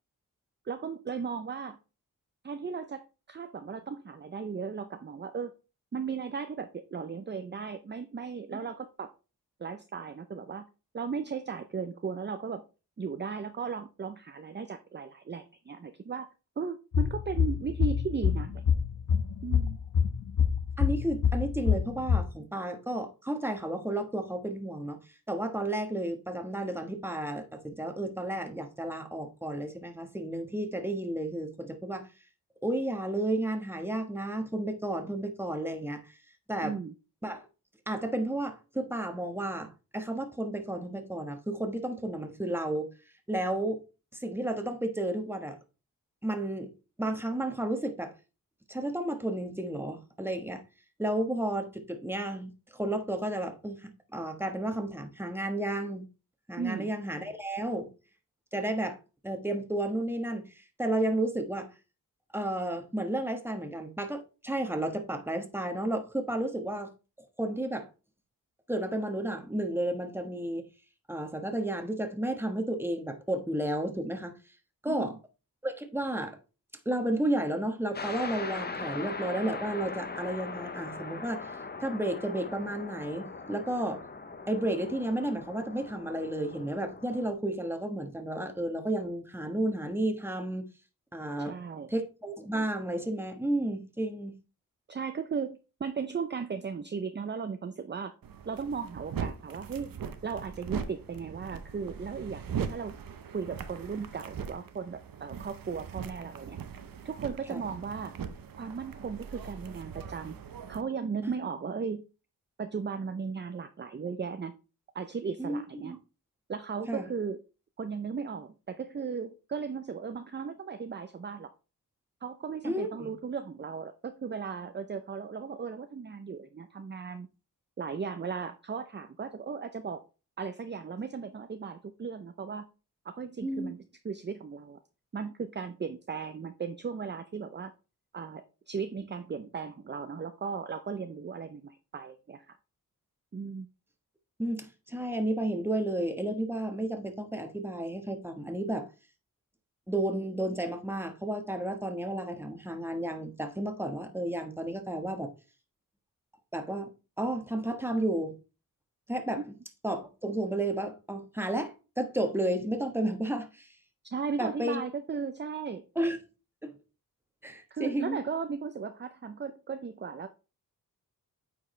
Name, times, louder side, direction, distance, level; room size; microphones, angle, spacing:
voice 1, 0.7-1.8 2.4-5.5 5.9-9.1 9.6-10.7 10.9-12.6 13.0-16.3 16.6-18.6 19.4-19.8 36.6-36.9 56.6-56.9 74.9-75.2 91.4-91.9 94.9-98.1 98.5-99.9 100.2-103.0 103.3-106.6 107.0-108.1 108.6-110.4 110.7-112.0 112.6-114.5 114.9-115.9 116.5-117.4 117.8-121.5 122.2-127.3 127.8-130.0 130.4-132.7 133.1-133.8 134.0-134.8 135.1-137.7 138.1-142.6 143.3-143.7 164.0-165.8 167.7-170.3, right 6 dB, 30° right, 0.5 m, -36 dB
sound 1, 16.9-22.3, left 7 dB, 85° left, 1.0 m, -27 dB
voice 2, 20.8-25.0 25.3-32.1 32.6-36.1 36.5-36.8 37.2-37.5 37.9-42.9 43.3-43.8 44.1-45.6 46.2-46.7 47.0-48.1 48.7-50.6 51.0-56.1 56.5-57.9 58.5-59.0 59.2-61.7 62.3-66.9 67.2-67.9 68.7-70.6 71.1-74.3 74.8-75.2 75.6-76.4 76.8-81.5 81.8-84.0 84.5-90.7 91.1-91.6 91.9-94.3 107.5-107.6 111.2-111.3 115.4-116.0 116.9-117.1 122.6-123.1 133.4-133.7 144.4-148.9 149.9-155.3 156.5-156.9 157.2-158.4 159.1-159.4 159.8-163.7 164.4-164.8 165.9-166.2 166.6-166.7 167.4-168.2, right 1 dB, 5° right, 1.2 m, -32 dB
sound 2, 77.9-87.3, left 4 dB, 30° left, 0.8 m, -40 dB
sound 3, 98.2-110.8, right 7 dB, 70° right, 0.8 m, -40 dB
8.9 x 4.8 x 3.2 m
wide cardioid pair, 90°, 35 cm